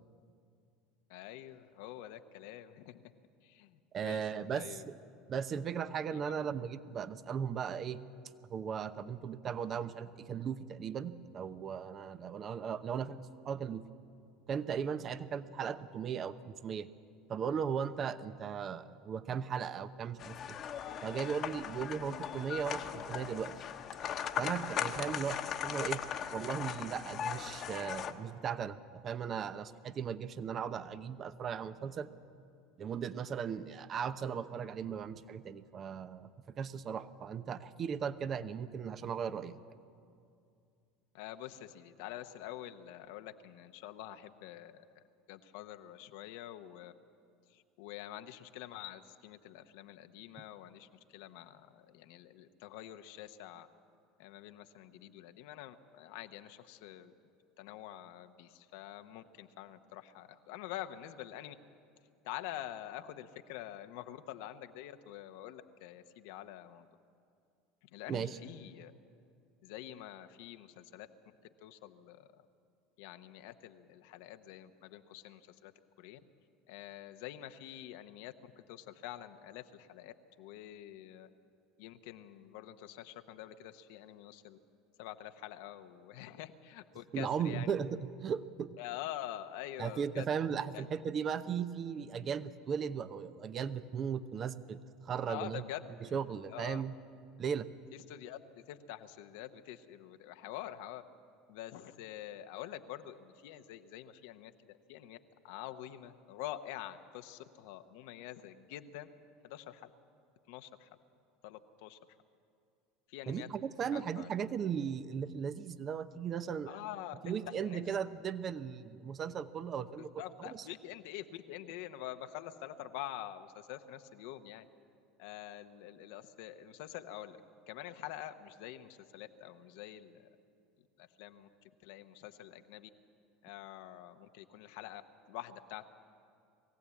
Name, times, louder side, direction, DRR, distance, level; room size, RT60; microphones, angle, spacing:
voice 1, 1.1-3.1 3.4-5.3 6.1-6.4 41.1-45.0 45.3-46.9 47.5-53.7 54.2-57.1 57.6-61.5 62.2-66.9 67.8-68.9 69.6-71.1 71.6-72.3 73.0-75.7 76.0-76.2 76.7-81.3 81.8-84.6 85.0-87.7 88.8-90.3 90.7-90.9 95.2-96.2 96.5-96.8 97.9-98.4 98.7-101.0 101.5-105.2 105.4-109.1 109.4-109.9 110.5-110.9 111.4-112.0 113.1-113.5 113.9-114.3 116.7-117.8 120.0-124.7 125.2-127.4 127.7-130.3 131.0-131.5 131.8-132.9 133.4-135.0 135.3-135.9, left 13 dB, 70° left, 8 dB, 1.0 m, -46 dB
voice 2, 3.9-4.9 5.3-8.0 8.5-13.8 14.5-16.9 17.3-20.6 21.0-23.5 24.4-26.0 26.3-32.1 32.8-39.6 68.1-68.4 87.1-88.7 89.8-95.6 96.1-96.9 97.4-97.7 113.3-116.8 117.2-120.1 120.4-120.6, right 7 dB, 40° right, 13 dB, 0.8 m, -37 dB
sound 1, 20.2-28.1, left 8 dB, 45° left, 1.2 m, -38 dB
21.5 x 15.5 x 8.5 m, 2.4 s
hypercardioid pair, 85°, 0 cm